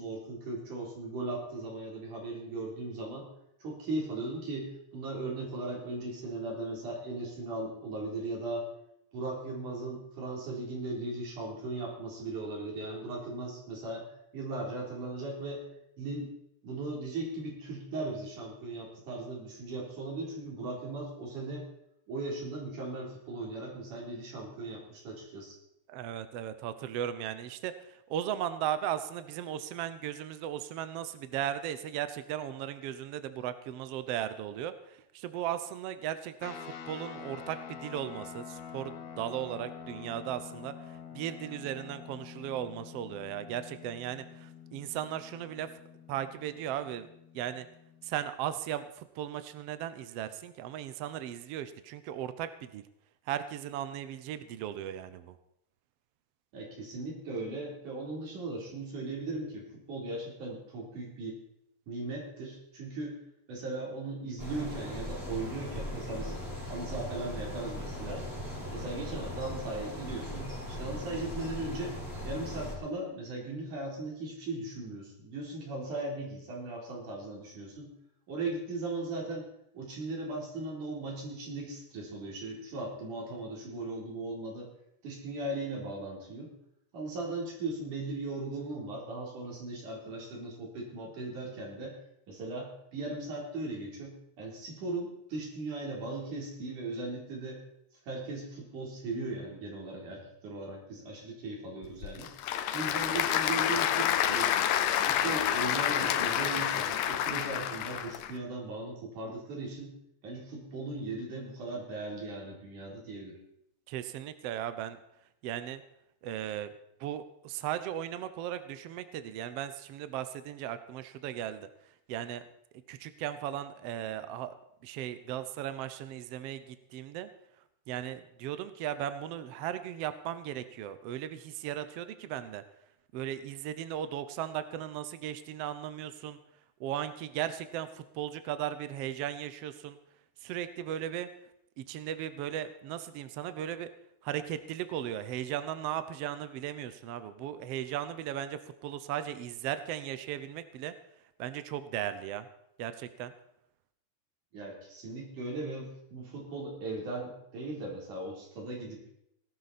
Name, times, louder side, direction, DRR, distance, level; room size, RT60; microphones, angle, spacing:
voice 1, 0.0-3.3 3.6-8.7 9.1-14.1 14.3-15.7 16.0-16.3 16.6-21.7 22.1-25.6 56.5-61.4 61.9-63.2 63.5-66.3 66.7-68.2 68.7-72.0 72.2-77.9 78.3-79.5 79.7-84.7 85.0-86.5 86.9-92.0 92.3-97.6 98.0-102.3 102.7-104.5 105.0-109.9 110.2-113.4 154.5-159.1, right 2 dB, 85° right, -2 dB, 5.4 m, -38 dB
voice 2, 25.9-45.7 46.1-47.1 47.3-47.7 48.0-52.8 53.3-55.3 113.9-115.0 115.4-115.8 116.2-116.7 117.0-121.7 122.1-122.4 122.9-124.5 124.8-127.3 127.9-132.6 133.1-136.4 136.8-140.0 140.4-141.3 141.8-143.9 144.2-150.9 151.4-152.5 152.8-153.3, right 11 dB, 70° right, 12 dB, 1.6 m, -37 dB
sound 1, 36.4-48.1, left 7 dB, 60° left, 2.3 m, -47 dB
sound 2, 64.4-72.8, equal, 5° right, 4.6 m, -39 dB
Applause / Crowd, 101.8-108.3, left 10 dB, 90° left, 2.3 m, -29 dB
18.0 x 12.5 x 4.3 m, 0.78 s
omnidirectional pair, 3.5 m